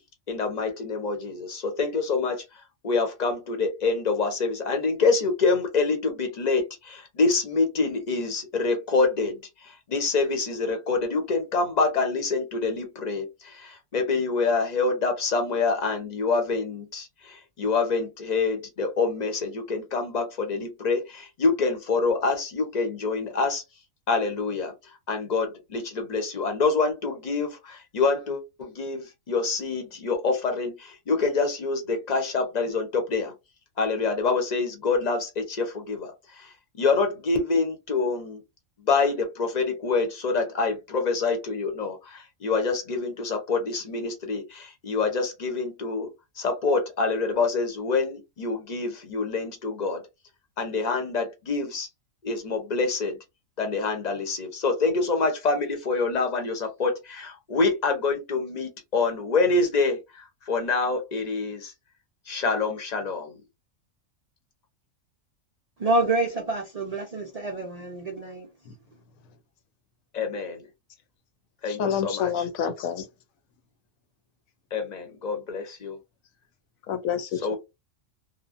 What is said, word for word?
in the mighty name of Jesus. So thank you so much. We have come to the end of our service. And in case you came a little bit late, this meeting is recorded. This service is recorded. You can come back and listen to the replay. Maybe you were held up somewhere and you haven't you haven't heard the whole message. You can come back for the replay. You can follow us. You can join us. Hallelujah. And God literally bless you. And those want to give, you want to give your seed, your offering, you can just use the cash app that is on top there. Hallelujah. The Bible says God loves a cheerful giver. You are not giving to buy the prophetic word so that I prophesy to you. No. You are just giving to support this ministry. You are just giving to support. Hallelujah. The Bible says when you give, you lend to God. And the hand that gives is more blessed than the hand that receives. So thank you so much, family, for your love and your support. We are going to meet on Wednesday. For now, it is Shalom, Shalom. More grace, Apostle. Blessings to everyone. Good night. Amen. Thank shalom, you so shalom, much. Prophet. Amen. God bless you. God bless you. So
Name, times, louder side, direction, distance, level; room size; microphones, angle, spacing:
voice 1, 0.3-2.4 2.8-9.4 9.9-23.6 24.1-24.7 25.1-33.3 33.8-36.1 36.8-38.4 38.8-46.1 46.4-50.0 50.6-51.9 52.2-53.2 53.6-61.7 62.3-63.4 70.1-70.6 71.6-72.5 74.7-76.0 77.4-77.6, left 4 dB, 45° left, 0.6 m, -26 dB
voice 2, 65.8-68.5, right 2 dB, 75° right, 0.3 m, -27 dB
voice 3, 71.7-73.0 76.9-77.6, left 8 dB, 80° left, 1.0 m, -28 dB
3.1 x 2.1 x 2.4 m
omnidirectional pair, 1.4 m